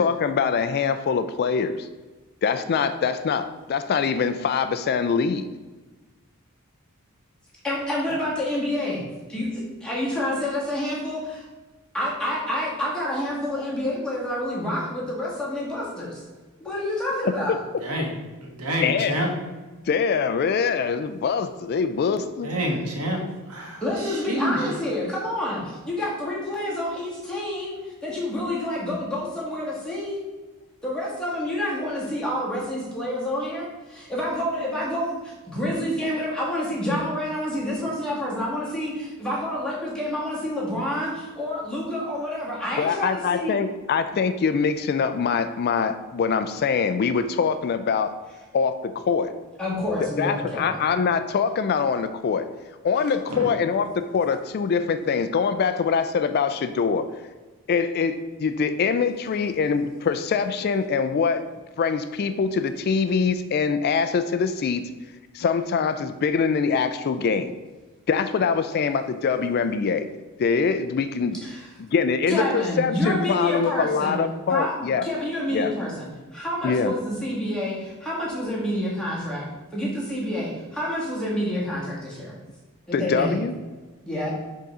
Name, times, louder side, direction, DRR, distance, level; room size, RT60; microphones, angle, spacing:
voice 1, 0.0-1.9 2.4-5.5 18.8-19.3 19.9-22.5 28.1-28.2 42.8-48.1 48.5-49.3 50.0-52.5 52.8-57.1 57.7-61.4 61.8-64.9 65.3-67.5 68.1-70.1 70.4-71.4 71.8-75.1 75.5-75.7 76.6-76.9 82.9-83.5, left 5 dB, 45° left, 10 dB, 0.3 m, -24 dB
voice 2, 7.6-9.0 9.3-11.4 11.9-16.2 16.6-17.6 23.8-30.2 30.8-43.6 49.6-50.8 71.4-71.6 72.3-74.2 74.5-74.8 75.0-79.5 79.7-82.4 82.9-83.4 84.1-84.4, left 1 dB, 5° left, -6 dB, 1.7 m, -28 dB
voice 3, 17.8-18.1 18.4-19.3 22.4-23.2 23.5-24.7 53.3-53.5, equal, 80° right, 1 dB, 1.3 m, -28 dB
5.4 x 3.8 x 5.4 m, 1.3 s
head